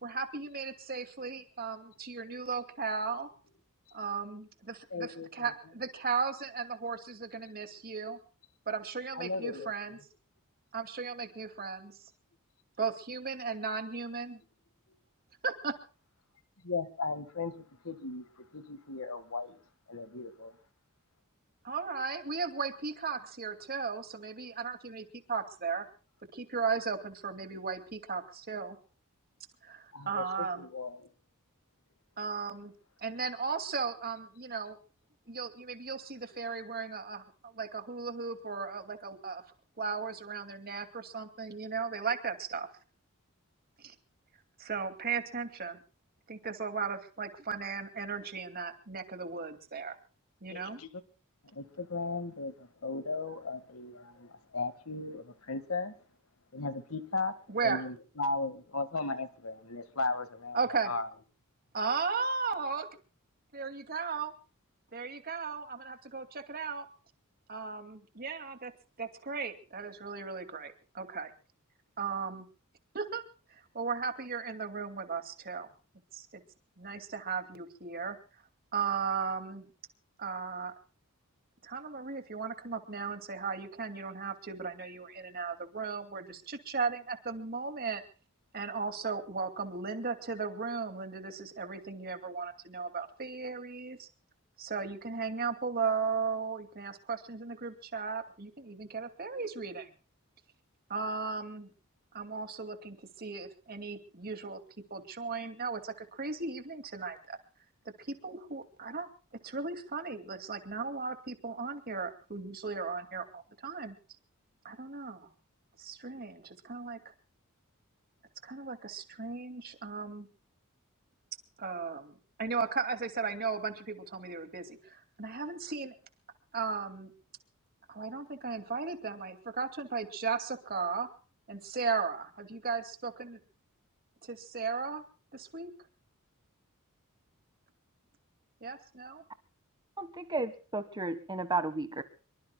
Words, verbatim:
we're happy you made it safely um, to your new locale. Um, the, the, the, ca the cows and the horses are going to miss you, but I'm sure you'll make new friends. I'm sure you'll make new friends, both human and non-human. Yes, I'm friends with the Pidgeys. The Pidgeys here are white and they're beautiful. All right. We have white peacocks here too, so maybe, I don't know if you have any peacocks there, but keep your eyes open for maybe white peacocks too. Um, um, and then also, um, you know, you'll you, maybe you'll see the fairy wearing a, a like a hula hoop or a, like a, a flowers around their neck or something. You know, they like that stuff. So pay attention. I think there's a lot of like fun and energy in that neck of the woods there. You know. On Instagram, there's a photo of a, um, a statue of a princess. It has a peacock. Where? And flowers. Oh, it's on my Instagram, and there's flowers around. Okay. The arm. Oh, okay. There you go. There you go. I'm gonna have to go check it out. Um, yeah, that's that's great. That is really really great. Okay. Um, well, we're happy you're in the room with us too. It's it's nice to have you here. Um, uh, Tana Marie, if you want to come up now and say hi, you can. You don't have to, but I know you were in and out of the room. We're just chit-chatting at the moment. And also welcome Linda to the room. Linda, this is everything you ever wanted to know about fairies. So you can hang out below. You can ask questions in the group chat. You can even get a fairies reading. Um, I'm also looking to see if any usual people join. No, it's like a crazy evening tonight. The people who, I don't, it's really funny. It's like not a lot of people on here who usually are on here all the time. I don't know. It's strange. It's kind of like, it's kind of like a strange, um, um, I know, as I said, I know a bunch of people told me they were busy. And I haven't seen, um, oh, I don't think I invited them. I forgot to invite Jessica and Sarah. Have you guys spoken to Sarah this week? Yes, no? I don't think I've spoke to her in about a week or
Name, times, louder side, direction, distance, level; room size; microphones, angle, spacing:
voice 1, 0.0-3.3 3.9-8.2 8.7-10.0 10.7-12.0 12.8-14.4 15.4-15.7 21.6-25.9 26.3-28.8 29.6-30.7 32.2-32.7 33.0-34.8 35.3-39.4 39.8-42.7 43.8-43.9 44.6-45.8 46.3-50.0 50.4-50.8 57.5-57.8 60.5-60.9 61.7-62.9 63.5-64.3 64.9-66.9 67.5-68.7 69.0-71.3 72.0-72.5 72.9-73.2 73.5-75.7 76.1-76.4 76.8-78.2 78.7-79.7 80.2-80.7 81.6-88.0 88.5-94.1 94.6-99.9 100.9-101.7 102.1-104.6 104.9-107.4 108.0-109.1 109.4-114.0 114.6-115.3 115.8-117.0 118.4-120.3 121.6-125.9 126.5-127.1 127.9-131.1 131.5-133.4 134.2-135.0 135.3-135.7 138.6-139.2, right 5 dB, 45° right, 2.5 m, -36 dB
voice 2, 4.9-5.5 9.2-10.0 16.6-18.3 18.5-19.6 19.9-20.5 29.9-31.0 50.5-50.9 51.5-55.9 56.5-57.3 57.6-60.6 60.9-61.1, left 3 dB, 70° left, 1.8 m, -36 dB
voice 3, 140.0-142.0, right 3 dB, 20° right, 1.5 m, -33 dB
25.5 x 24.0 x 2.3 m
head